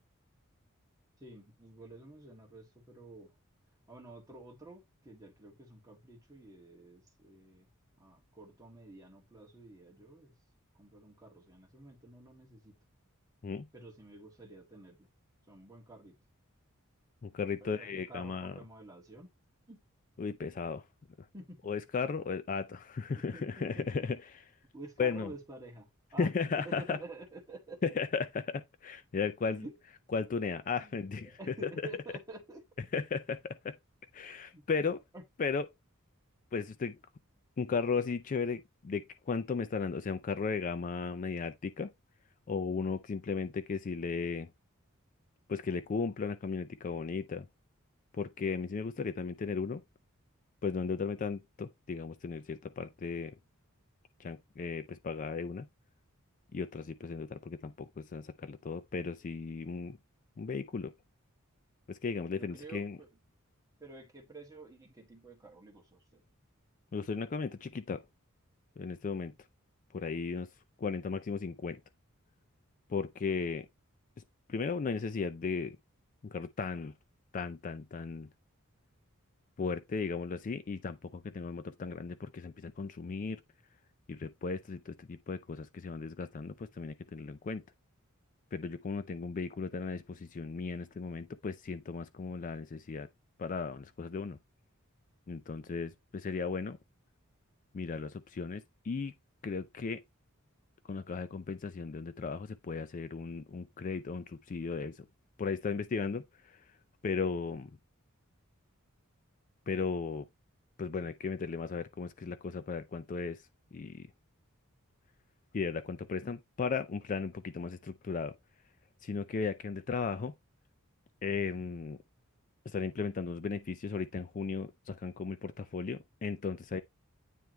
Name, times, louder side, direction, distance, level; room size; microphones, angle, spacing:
voice 1, 1.2-3.3 3.9-7.7 8.0-10.3 10.8-12.8 13.7-15.1 15.5-16.2 17.6-19.3 19.7-19.8 21.3-21.6 23.1-24.0 24.7-26.3 26.6-27.8 29.5-29.8 30.8-30.9 31.2-32.6 34.5-34.6 35.1-35.2 62.4-63.1 63.8-66.2 111.0-111.1 121.3-121.6, right 2 dB, 15° right, 1.7 m, -50 dB
voice 2, 17.2-18.6 20.2-20.9 21.6-24.5 25.0-25.3 26.2-27.0 27.8-29.7 30.1-31.7 32.9-33.8 34.1-35.0 35.4-35.7 36.5-37.0 37.6-41.9 42.5-44.5 45.5-47.5 48.1-49.8 50.6-53.4 54.2-55.7 56.5-60.0 60.4-61.0 61.9-63.0 66.9-68.0 68.8-69.3 69.9-70.5 70.8-71.8 72.9-73.7 74.5-75.8 76.2-76.9 77.3-78.3 79.6-83.4 84.1-87.6 88.5-93.1 93.4-94.4 95.3-96.8 97.7-99.1 99.4-100.0 100.9-105.1 105.4-106.6 107.0-107.7 109.7-110.3 110.8-114.1 115.5-118.4 119.0-120.3 121.2-122.0 122.7-126.8, left 5 dB, 40° left, 0.4 m, -36 dB
9.2 x 3.4 x 3.1 m
head